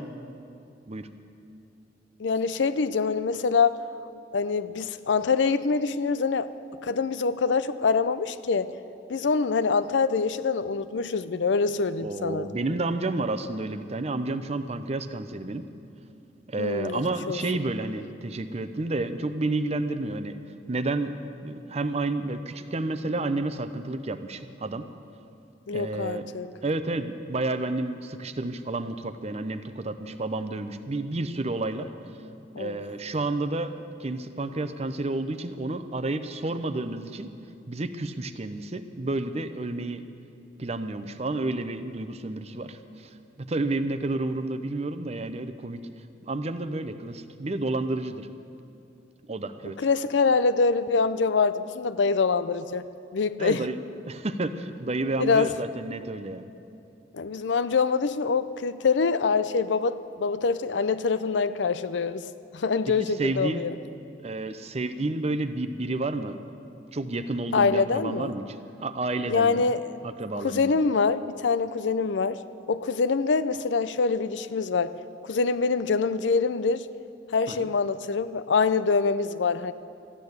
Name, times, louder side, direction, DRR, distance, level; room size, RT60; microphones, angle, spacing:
voice 1, 2.2-3.9 4.3-6.5 6.8-8.8 9.1-12.5 16.6-17.0 17.3-17.4 25.7-26.5 32.5-32.8 49.8-52.9 53.1-53.7 55.2-55.5 57.1-63.7 67.5-68.3 69.3-69.8 70.4-72.4 72.7-76.9 77.3-79.7, left 4 dB, 85° left, 14 dB, 0.5 m, -25 dB
voice 2, 12.0-15.6 16.5-20.4 20.7-21.1 21.4-24.9 25.7-26.3 26.6-31.9 32.5-33.7 34.0-37.3 37.7-40.0 40.6-45.8 46.2-48.3 49.3-49.8 53.4-56.5 63.2-63.7 64.2-66.4 66.9-69.6 70.0-70.8 77.5-77.6, right 2 dB, 35° right, 10 dB, 0.6 m, -30 dB
13.5 x 10.5 x 8.1 m, 2.7 s
head